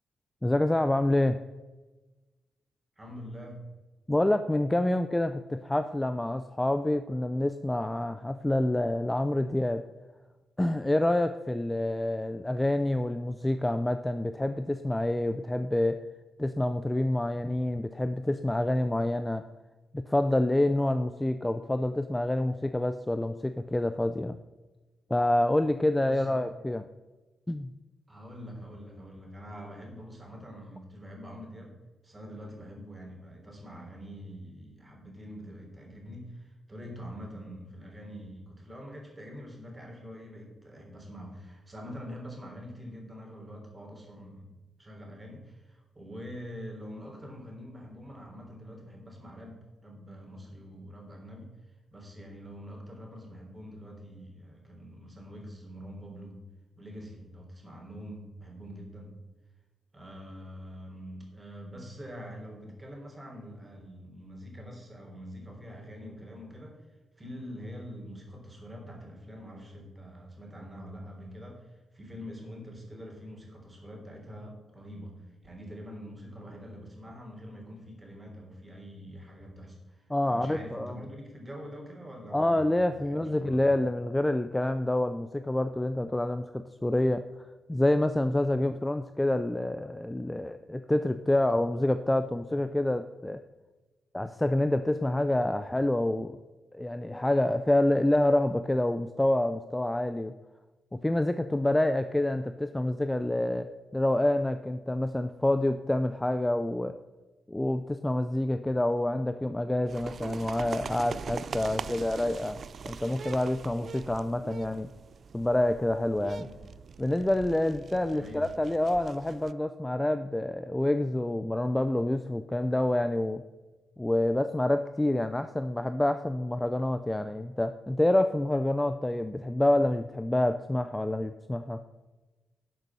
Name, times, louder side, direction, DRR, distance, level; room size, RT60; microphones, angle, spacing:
voice 1, 0.4-1.4 4.1-9.8 10.6-16.0 16.4-19.4 19.9-24.4 25.1-26.8 27.5-27.7 80.1-81.0 82.3-87.2 87.7-93.4 94.1-96.4 96.7-100.3 100.9-107.0 107.5-112.6 112.8-114.9 115.3-116.5 117.0-123.4 124.0-131.8, left 1 dB, 10° left, 10 dB, 0.5 m, -27 dB
voice 2, 3.0-3.7 26.0-26.4 28.1-31.8 32.0-44.5 44.8-51.5 51.9-56.4 56.8-59.1 59.9-66.8 67.2-83.7 111.7-111.9 116.4-116.6 118.1-118.4, equal, 20° right, 0 dB, 3.5 m, -45 dB
sound 1, 109.9-119.5, right 6 dB, 55° right, 0.4 m, -42 dB
12.0 x 6.7 x 6.2 m, 1.2 s
cardioid pair, 105°, 0 cm